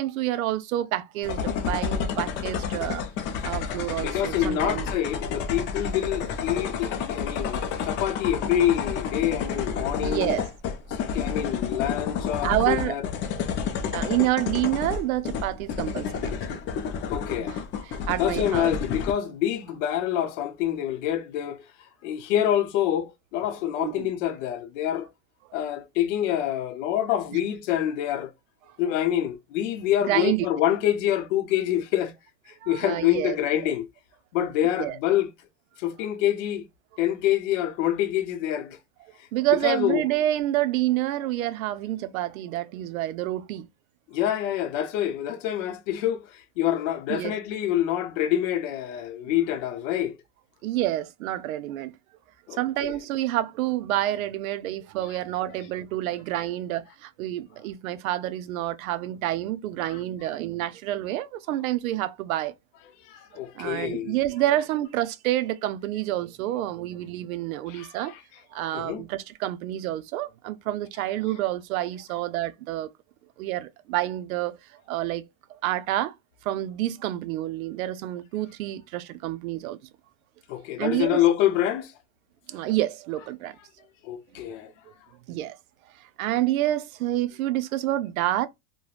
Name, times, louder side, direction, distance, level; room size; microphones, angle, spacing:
voice 1, 0.0-3.0 3.4-4.9 10.0-10.5 11.1-11.5 12.4-13.0 13.9-16.6 17.4-17.5 17.9-18.8 23.8-24.1 30.0-30.5 32.6-33.4 34.8-35.0 39.3-43.7 47.1-47.4 50.6-52.0 52.6-62.5 63.6-68.1 68.5-72.9 73.4-74.6 74.9-75.2 75.5-76.1 76.4-79.8 80.8-81.2 82.5-83.6 84.3-84.6 85.3-85.6 86.2-88.5, right 14 dB, 85° right, 0.5 m, -28 dB
sound 1, 1.2-19.1, left 6 dB, 30° left, 0.4 m, -30 dB
voice 2, 4.0-10.3 10.9-13.1 17.1-17.5 18.2-21.7 22.0-25.1 25.5-28.3 28.8-32.1 32.5-33.9 34.3-35.3 35.8-36.7 37.0-38.8 39.2-39.3 39.6-40.0 44.1-50.2 52.5-53.0 59.8-60.0 63.0-64.1 67.7-68.2 68.5-69.0 80.5-81.9 84.0-84.7, left 11 dB, 65° left, 0.7 m, -26 dB
3.2 x 2.1 x 2.4 m
supercardioid pair, 135°, 40 cm